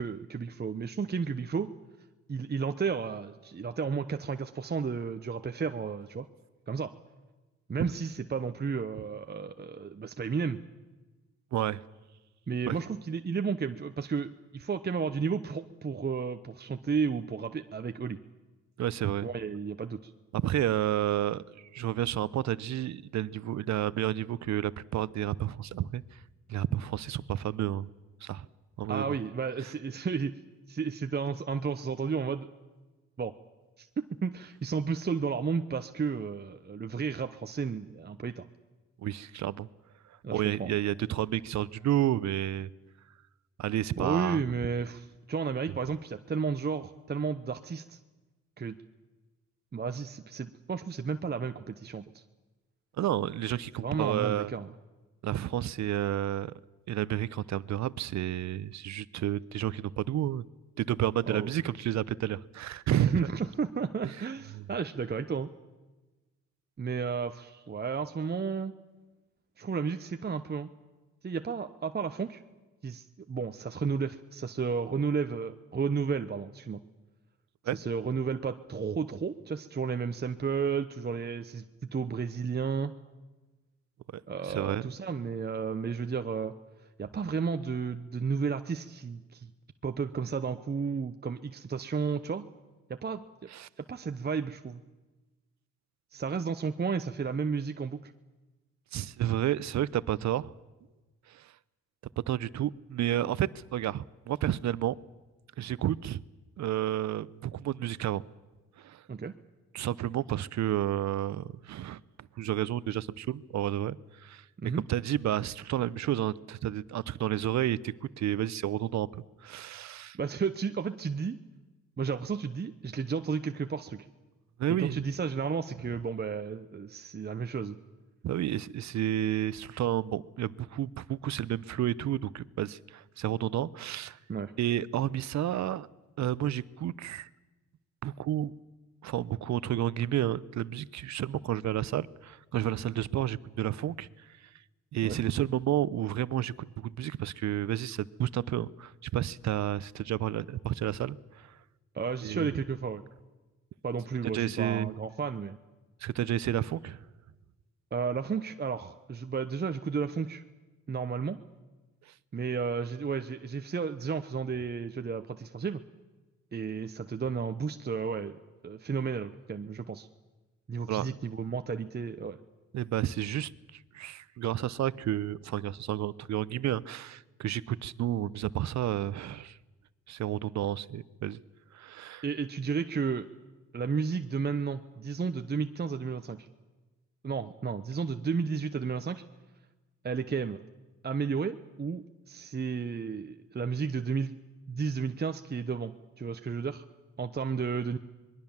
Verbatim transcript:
que, que Big Flo. Mais je trouve qu'Im que Big Flo, il, il enterre, euh, il enterre au moins quatre-vingt-quinze pour cent de, du rap F R, euh, tu vois, comme ça. Même si c'est pas non plus, euh, euh, bah c'est pas Eminem. Ouais, Mais moi je ouais. trouve qu'il est, il est bon quand même, tu vois, parce que il faut quand même avoir du niveau pour pour euh, pour chanter ou pour rapper avec Oli. Ouais, c'est vrai. Pour moi, il y a, il y a pas de doute. Après, euh, je reviens sur un point, t'as dit, il a le niveau, il a un meilleur niveau que la plupart des rappeurs français. Après, les rappeurs français sont pas fameux, hein. Ça, en vrai, Ah bon. oui, bah c'est c'est c'est- c'était un, un peu en sous-entendu en mode bon, ils sont un peu seuls dans leur monde parce que euh, le vrai rap français est un peu éteint. Oui, clairement. Là, Bon, je il y a, il y a comprends. il y a deux, trois mecs qui sortent du lot, mais allez, c'est pas. Oui, mais pff, tu vois, en Amérique, par exemple, il y a tellement de genres, tellement d'artistes que, bah, vas-y, c'est, c'est- moi, je trouve que c'est même pas la même compétition, en fait. Ah non, les gens qui C'est comparent vraiment un monde euh, d'écart. la France et, euh, et l'Amérique en termes de rap, c'est c'est juste euh, des gens qui n'ont pas de goût, hein. Des Dobermans de la musique, Oh. comme tu les appelais tout à l'heure. Ah, je suis d'accord avec toi, hein. Mais, euh, pff, ouais, en ce moment, je trouve la musique s'éteint un peu, hein. Tu sais, il y a pas, à part la funk, qui, s- bon, ça se renouvelle, ça se renouvelle, euh, renouvelle, pardon, excuse-moi. Ça Ouais. se renouvelle pas trop trop, tu vois, c'est toujours les mêmes samples, toujours les, c'est plutôt brésilien, Ouais, c'est euh, vrai. tout ça, mais, euh, mais je veux dire, il n'y a pas vraiment de, de nouvel artiste qui, qui, qui pop-up comme ça d'un coup, comme X-Tentation, tu vois. Il n'y a pas, y a, y a pas cette vibe, je trouve. Ça reste dans son coin et ça fait la même musique en boucle. C'est vrai, c'est vrai que t'as pas tort. T'as pas tort du tout. Mais euh, en fait, regarde, moi personnellement, j'écoute euh, beaucoup moins de musique qu'avant. Ok. Tout simplement parce que, euh, pour plusieurs raisons, déjà ça me saoule, en vrai de vrai. Et comme Mhm. t'as dit, bah c'est tout le temps la même chose, hein. T'as des- un truc dans les oreilles et t'écoutes et vas-y, c'est redondant un peu. Bah, tu, tu- en fait, tu te dis, moi j'ai l'impression que tu te dis, je l'ai déjà entendu quelque part ce truc. Mais Et quand oui, tu dis ça, généralement, c'est que, bon, ben, c'est la même chose. bah oui, et c'est et c'est c'est tout le temps, bon, il y a beaucoup, pour beaucoup c'est le même flow et tout, donc vas-y, c'est redondant. Ouais. Et hormis ça, euh, moi j'écoute beaucoup, enfin beaucoup entre grands guillemets, hein, de la musique seulement quand je vais à la salle. Quand je vais à la salle de sport, j'écoute de la funk. Et c'est Ouais. les seuls moments où vraiment j'écoute beaucoup de musique parce que vas-y, ça te booste un peu, hein. Je sais pas si t'as si t'as déjà parlé- parti à la salle. Euh, j'y suis allé Et quelques fois, ouais. Pas non est-ce que plus, t'as moi, je déjà suis pas essayé, un grand fan, mais. est-ce que t'as déjà essayé la funk? Euh, la funk, alors, je, bah, déjà, j'écoute de la funk normalement, mais euh, j'ai, ouais, j'ai j'ai fait ça déjà en faisant des, tu vois, des pratiques sportives, et ça te donne un boost, euh, ouais, euh, phénoménal, quand même, je pense. Niveau Voilà. physique, niveau mentalité, ouais. Et bah c'est juste grâce à ça que, enfin grâce à ça entre grands guillemets, hein, que j'écoute. Sinon, mis à part ça, euh, c'est redondant, c'est vas-y. Et, et tu dirais que la musique de maintenant, disons de deux mille quinze à deux mille vingt-cinq, non, non, disons de deux mille dix-huit à deux mille vingt-cinq, elle est quand même améliorée ou c'est la musique de deux mille dix-deux mille quinze qui est devant? Tu vois ce que je veux dire? En termes de, de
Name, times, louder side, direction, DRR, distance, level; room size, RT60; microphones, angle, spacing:
voice 1, 0.0-1.7 2.3-6.3 6.7-6.9 7.7-10.6 12.5-18.2 19.2-20.1 28.9-30.3 30.7-32.5 33.2-33.3 33.8-38.5 40.2-40.7 44.0-48.0 48.6-48.7 49.7-52.2 53.8-54.7 61.3-61.5 62.9-65.5 66.8-68.7 69.6-70.7 71.2-72.4 72.8-76.8 77.7-81.6 81.9-82.9 84.3-86.5 87.0-89.5 89.8-92.4 92.9-93.2 93.8-94.8 96.1-98.1 109.1-109.3 114.6-114.8 120.1-121.4 122.0-124.1 124.8-127.8 134.3-134.5 145.0-145.2 151.9-153.0 153.8-155.6 157.9-160.4 160.9-161.4 162.3-165.8 166.5-168.3 168.6-170.1 170.7-172.4 182.2-183.3 183.7-186.5 187.2-189.2 190.0-190.6 191.0-194.4 194.7-196.8 197.2-198.0, right 5 dB, 30° right, 8 dB, 1.0 m, -32 dB
voice 2, 11.5-11.8 12.7-12.8 18.8-19.3 20.3-21.4 21.7-26.0 26.5-27.9 28.2-28.5 28.8-29.1 29.6-29.7 39.0-39.7 40.3-42.7 43.6-44.4 53.0-54.5 55.2-56.5 56.9-60.4 60.8-63.3 64.0-64.1 64.5-64.6 77.6-77.8 84.1-84.9 93.5-93.7 98.9-100.5 101.3-101.5 102.3-105.0 105.6-106.2 106.6-108.2 108.8-109.0 109.7-112.0 112.4-114.4 114.9-120.2 124.6-125.0 128.2-134.2 134.6-135.9 136.2-137.3 138.0-138.5 139.0-144.1 144.9-151.5 152.2-152.5 154.3-154.9 156.0-157.0 170.9-171.2 172.7-179.6 180.1-181.4 181.7-182.2, right 12 dB, 60° right, 20 dB, 0.8 m, -31 dB
26.0 x 21.0 x 7.3 m, 1.2 s
supercardioid pair, 60°, 31 cm